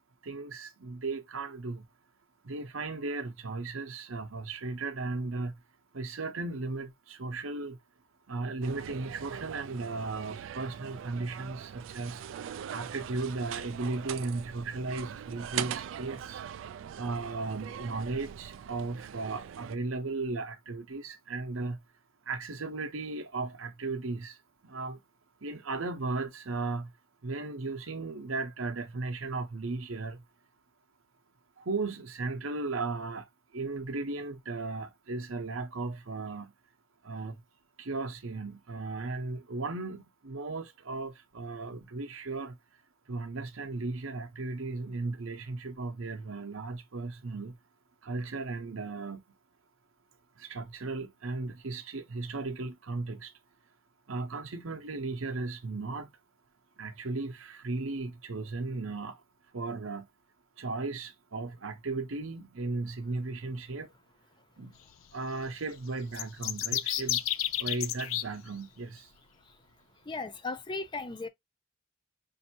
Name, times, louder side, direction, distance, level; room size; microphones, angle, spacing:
voice 1, 0.2-1.9 2.4-5.5 5.9-7.8 8.3-12.2 12.7-16.4 17.0-21.8 22.3-24.4 24.6-25.0 25.4-26.9 27.2-30.2 31.6-33.3 33.5-36.5 37.0-37.4 37.8-42.6 43.1-47.6 48.0-49.2 50.4-53.3 54.1-56.1 56.8-59.2 59.5-60.0 60.6-63.9 64.6-64.8 65.1-67.2 67.6-69.1, right 3 dB, 85° right, 0.8 m, -36 dB
sound 1, 8.6-19.8, right 9 dB, 70° right, 0.3 m, -41 dB
sound 2, 66.1-68.2, left 12 dB, 85° left, 0.4 m, -31 dB
voice 2, 70.1-71.3, left 3 dB, 25° left, 0.5 m, -36 dB
5.4 x 2.6 x 2.7 m
head